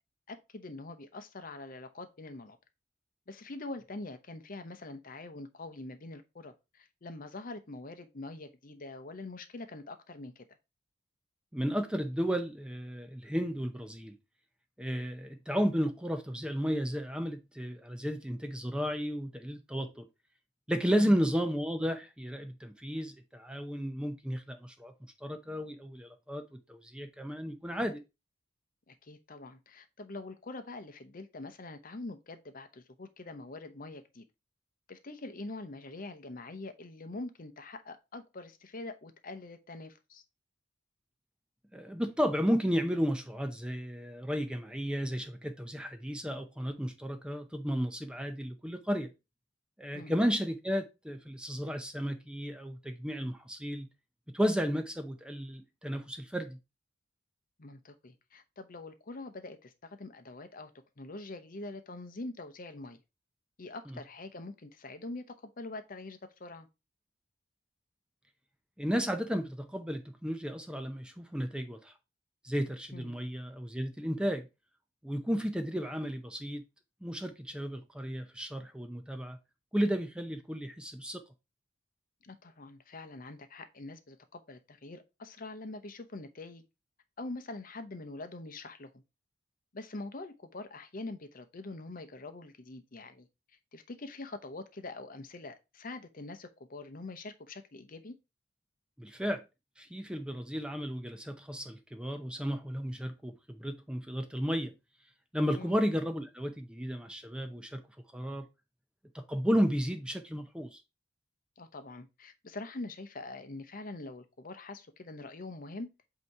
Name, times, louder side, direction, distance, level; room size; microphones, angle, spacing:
voice 1, 0.3-2.6 3.3-10.4 20.9-21.3 28.9-34.2 34.9-40.2 49.9-50.1 57.6-60.7 61.0-63.0 63.6-66.7 72.9-73.2 82.2-86.6 87.2-88.9 89.7-93.3 93.7-98.1 105.5-105.8 111.6-115.9, left 2 dB, 45° left, 0.8 m, -44 dB
voice 2, 11.5-14.1 14.8-20.1 20.7-24.9 25.2-26.4 26.7-28.0 41.7-49.1 49.8-53.9 54.3-56.6 68.8-71.9 72.4-74.5 75.0-76.6 77.0-79.4 79.7-81.2 99.0-99.4 99.8-104.7 105.3-107.8 108.1-108.4 109.1-110.8, equal, 5° right, 0.6 m, -33 dB
8.1 x 2.9 x 4.6 m
head